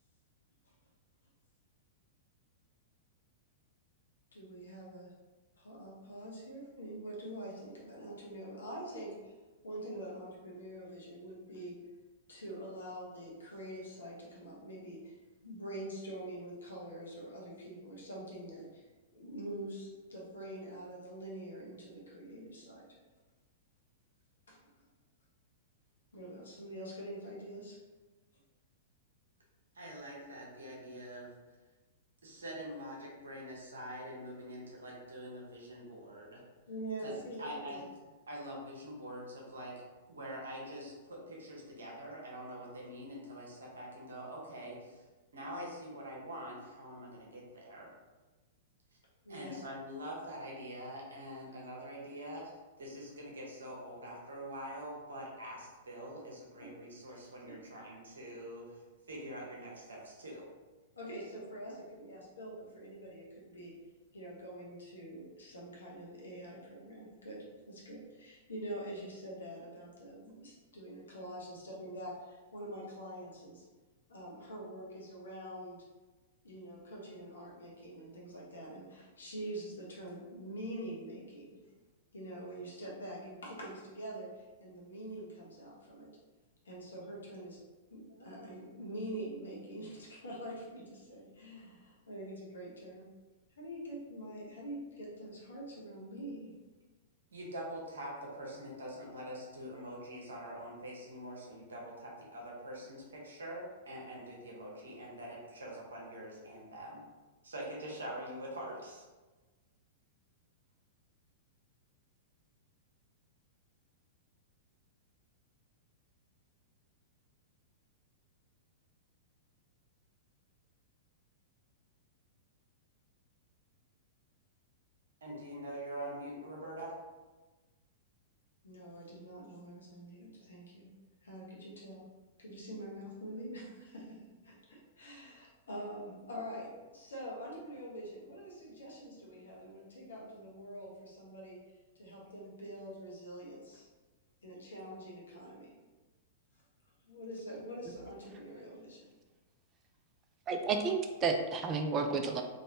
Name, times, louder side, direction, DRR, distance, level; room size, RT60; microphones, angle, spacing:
voice 1, 4.3-5.1 5.5-9.3 9.6-11.8 12.3-18.8 19.1-22.9 24.5-24.6 26.1-27.8 36.7-37.8 49.2-49.6 56.6-56.7 57.5-57.6 61.0-63.7 64.1-73.6 74.1-75.8 76.4-81.6 82.1-86.1 86.6-87.6 87.9-93.1 93.6-96.5 128.6-130.9 131.2-132.0 132.4-141.6 142.0-143.9 144.4-145.7 147.0-149.1, right 1 dB, 75° left, -3 dB, 0.9 m, -45 dB
voice 2, 29.7-31.3 32.2-36.4 37.0-37.1 37.4-37.8 38.3-39.7 40.1-45.0 45.3-47.9 49.3-52.5 52.8-58.7 59.1-60.4 97.3-107.0 107.4-109.0 125.2-126.9, equal, 70° right, -2 dB, 0.9 m, -44 dB
voice 3, 150.5-152.4, right 4 dB, 30° right, 4 dB, 0.4 m, -31 dB
3.1 x 2.6 x 2.8 m, 1.2 s
figure-of-eight pair, 100°, 0 cm